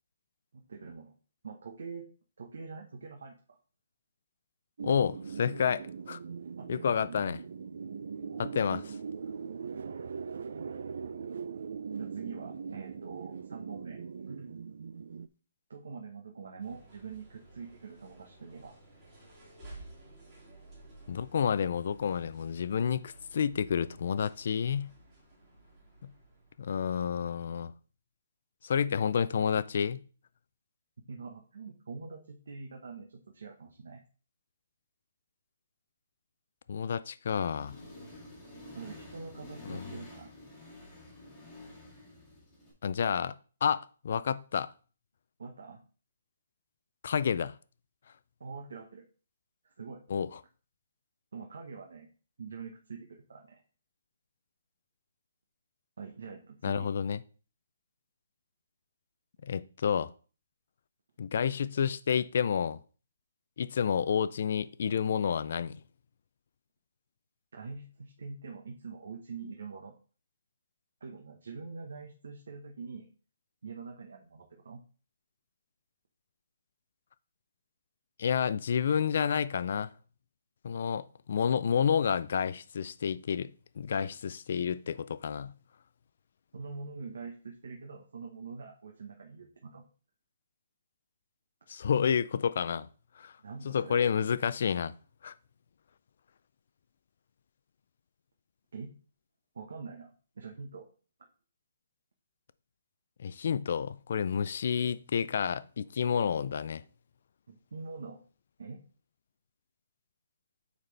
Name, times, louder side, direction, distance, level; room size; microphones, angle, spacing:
voice 1, 0.5-1.1 1.4-2.1 2.4-3.3 6.6-6.9 8.2-8.6 12.0-14.0 14.3-14.5 15.7-18.7 31.1-34.0 38.7-40.3 45.4-45.8 48.4-49.0 49.6-50.0 51.3-52.1 52.4-53.6 56.0-56.9 67.5-70.0 71.0-73.1 73.6-74.8 86.5-89.8 93.4-94.0 98.7-98.9 99.5-100.1 100.4-100.9 107.5-108.2 108.6-108.8, right 4 dB, 70° right, 1.2 m, -44 dB
voice 2, 4.8-6.2 6.7-7.4 8.4-8.8 21.1-24.9 26.0-26.1 26.6-27.7 28.6-30.0 36.7-37.8 39.6-39.9 42.8-43.3 43.6-44.7 47.0-47.5 50.1-50.3 56.6-57.2 59.4-60.1 61.2-62.8 63.6-65.8 78.2-79.9 80.6-83.5 83.8-85.5 91.7-92.9 93.2-93.3 93.7-94.9 95.2-95.3 103.2-106.8, left 7 dB, 40° left, 0.3 m, -30 dB
sound 1, 4.8-15.3, right 6 dB, 50° right, 0.4 m, -41 dB
sound 2, 16.6-26.8, right 2 dB, 15° right, 2.9 m, -54 dB
Accelerating revving vroom, 37.5-42.7, left 2 dB, 5° left, 1.7 m, -49 dB
8.9 x 4.1 x 3.3 m
hypercardioid pair, 180°, 0 cm